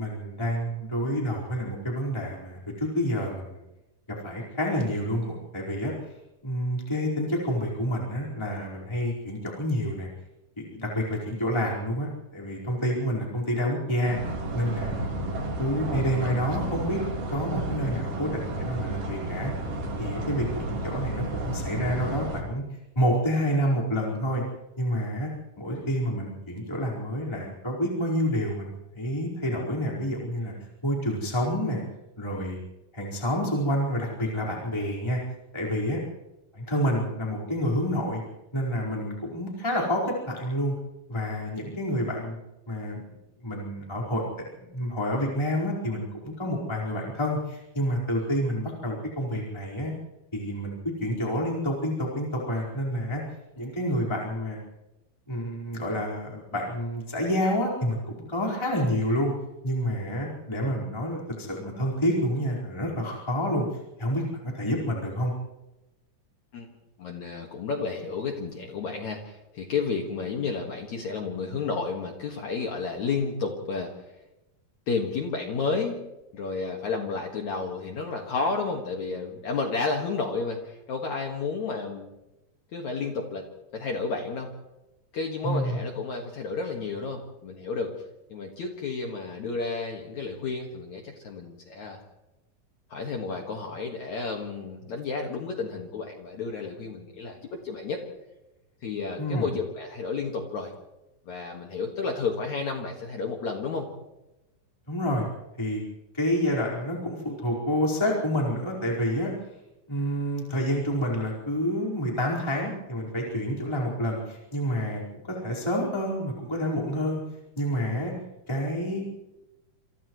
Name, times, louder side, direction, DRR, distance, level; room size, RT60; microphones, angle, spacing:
voice 1, 0.0-3.6 4.1-5.9 6.4-10.1 10.6-14.2 14.5-15.3 15.6-17.0 17.3-19.5 20.0-22.6 22.9-24.4 24.8-25.3 25.6-30.5 30.8-31.8 32.2-32.6 32.9-35.2 35.5-36.0 36.5-38.2 38.5-40.7 41.1-42.4 42.7-43.0 43.4-49.9 50.3-53.2 53.6-54.6 55.3-59.3 59.6-63.6 64.0-65.3 85.4-85.8 99.2-99.5 104.9-105.3 105.6-105.8 106.1-109.3 109.9-117.2 117.6-118.1 118.5-119.1, equal, 5° left, -4 dB, 4.5 m, -28 dB
sound 1, 14.0-22.4, right 2 dB, 60° right, 5.4 m, -32 dB
voice 2, 67.0-73.9 74.9-76.0 76.3-82.2 82.7-83.5 83.7-84.5 85.1-87.9 88.3-92.0 92.9-98.0 98.8-100.7 101.3-103.9, left 4 dB, 55° left, 1 dB, 2.9 m, -31 dB
29.0 x 28.5 x 3.2 m, 0.97 s
omnidirectional pair, 4.3 m